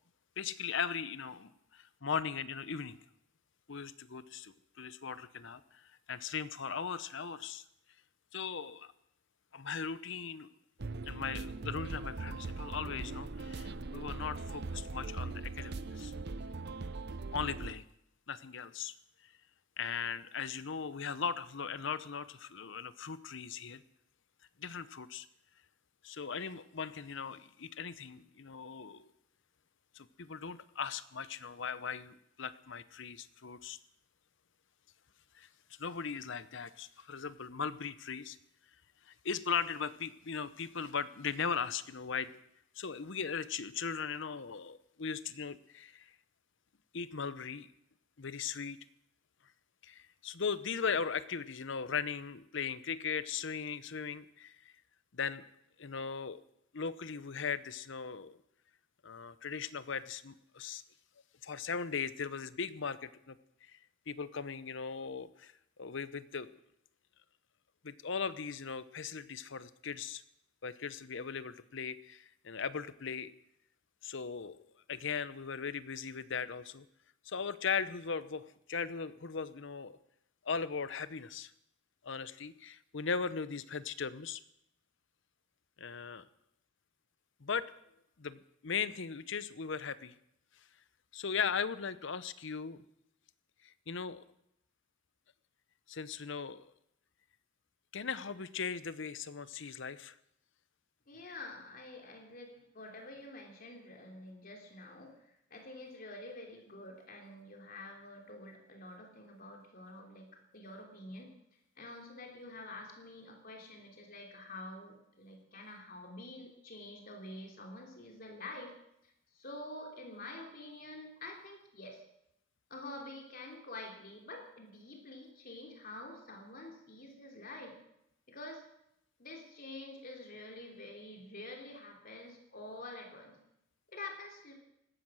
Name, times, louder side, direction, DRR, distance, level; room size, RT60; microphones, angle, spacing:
voice 1, 0.4-3.0 3.7-7.6 8.3-8.9 9.5-10.5 11.1-16.1 17.3-17.8 18.3-18.9 19.2-19.3 19.8-23.8 24.6-25.3 26.0-29.1 29.9-33.8 35.3-35.5 35.8-38.4 39.0-42.3 42.7-46.1 46.9-47.7 48.2-48.8 49.8-54.7 55.1-55.4 55.8-56.4 56.7-58.4 59.0-60.8 61.4-63.4 63.6-63.8 64.1-66.5 67.8-70.2 70.6-73.3 74.0-74.6 74.9-76.9 77.2-80.0 80.4-81.5 82.0-84.4 85.8-86.2 87.4-87.7 88.2-90.1 91.1-92.8 93.6-94.2 95.9-96.7 97.9-100.2, left 6 dB, 70° left, 15 dB, 0.8 m, -38 dB
sound 1, 10.8-17.7, right 3 dB, 55° right, 0.7 m, -40 dB
voice 2, 101.1-111.3 111.8-118.7 119.0-122.0 122.7-127.8 128.3-128.6 129.2-133.4 133.9-134.5, left 2 dB, 50° left, 1 dB, 3.2 m, -48 dB
16.5 x 13.0 x 6.3 m, 0.78 s
head